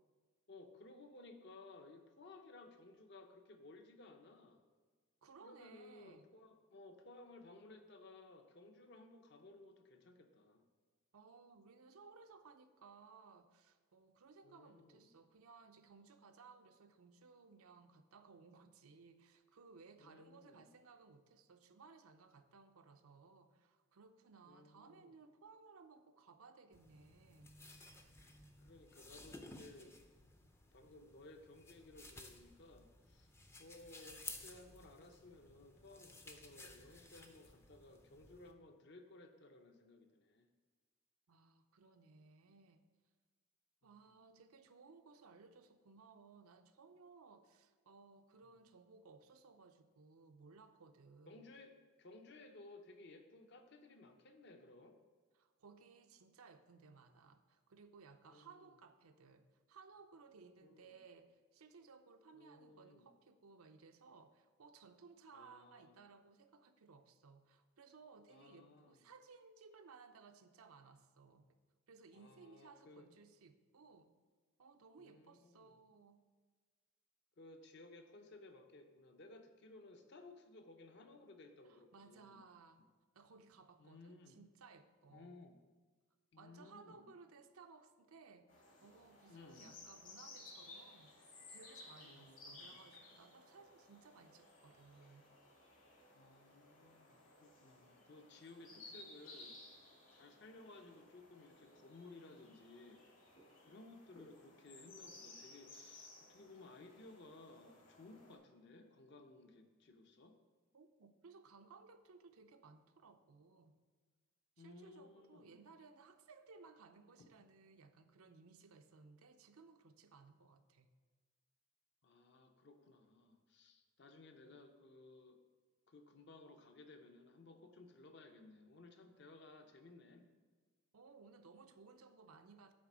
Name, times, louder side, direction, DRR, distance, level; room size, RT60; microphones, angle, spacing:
voice 1, 0.5-4.6 5.4-10.6 14.4-15.1 20.0-20.7 24.5-25.1 28.6-30.0 30.7-33.3 33.6-40.5 44.1-44.2 48.4-48.6 51.3-55.0 58.3-58.7 60.6-61.0 62.3-63.1 65.3-66.0 68.3-69.0 72.1-73.1 75.0-75.7 77.4-82.5 83.8-84.4 85.1-85.6 86.3-87.1 89.3-89.8 92.0-92.7 96.1-99.6 100.1-103.1 103.7-110.4 114.6-115.6 117.2-117.3 122.0-125.4 125.9-130.3, left 2 dB, 50° left, 6 dB, 0.6 m, -59 dB
voice 2, 5.2-6.2 11.1-27.5 41.3-42.8 43.8-51.5 55.3-71.5 71.9-74.1 74.6-76.2 81.6-82.9 83.1-85.4 86.4-91.1 91.5-95.2 110.7-113.7 114.6-120.9 130.9-132.7, right 4 dB, 80° right, 8 dB, 0.5 m, -61 dB
sound 1, 26.7-38.5, left 2 dB, 10° left, 0.4 m, -56 dB
sound 2, 88.5-108.4, left 2 dB, 65° left, 2.2 m, -59 dB
8.6 x 3.4 x 6.1 m, 1.4 s
head